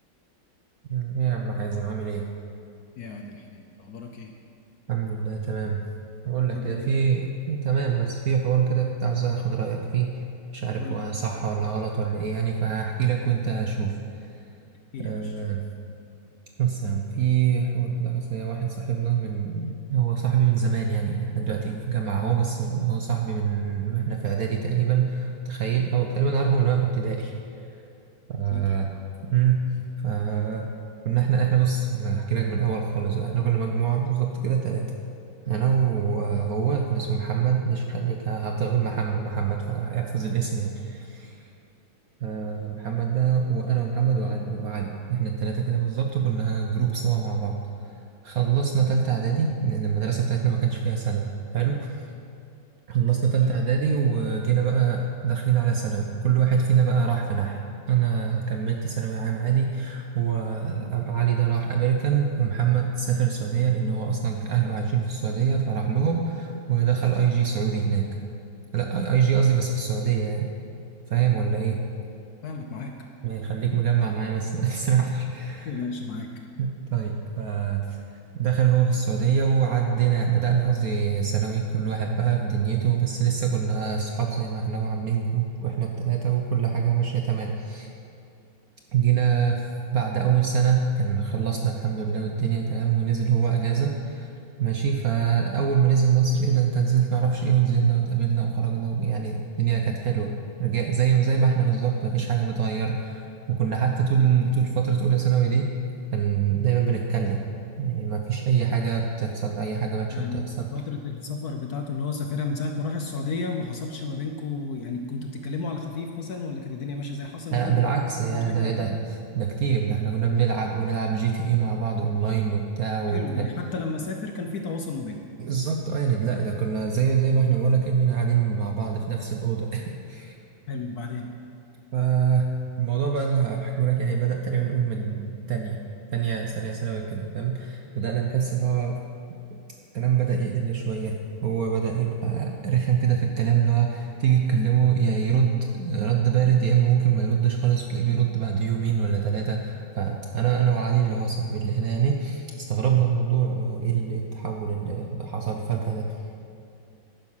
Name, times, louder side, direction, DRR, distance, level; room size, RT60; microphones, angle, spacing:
voice 1, 0.9-2.2 4.9-5.8 6.2-10.2 10.5-13.9 14.2-14.3 15.0-15.6 16.6-27.3 28.3-28.9 29.3-29.7 30.0-30.7 31.0-34.9 35.4-41.4 42.2-47.6 47.8-47.9 48.2-52.0 52.9-57.6 57.9-68.1 68.7-70.5 71.1-71.8 73.2-75.7 76.6-78.0 78.3-87.9 88.9-89.7 89.9-94.3 94.6-100.3 100.6-105.7 106.1-107.4 107.8-110.7 117.5-123.5 125.4-130.3 131.9-132.5 132.8-135.8 136.1-139.0 139.5-139.6 139.9-156.1, right 7 dB, 65° right, 2 dB, 0.9 m, -24 dB
voice 2, 3.0-4.3 6.5-7.1 10.8-11.0 14.9-15.4 28.5-28.8 53.3-53.5 71.2-71.4 72.4-73.0 75.6-76.3 110.1-119.0 123.1-125.2 130.7-131.3, left 4 dB, 65° left, 3 dB, 1.0 m, -33 dB
11.0 x 9.3 x 5.6 m, 2.6 s
omnidirectional pair, 2.2 m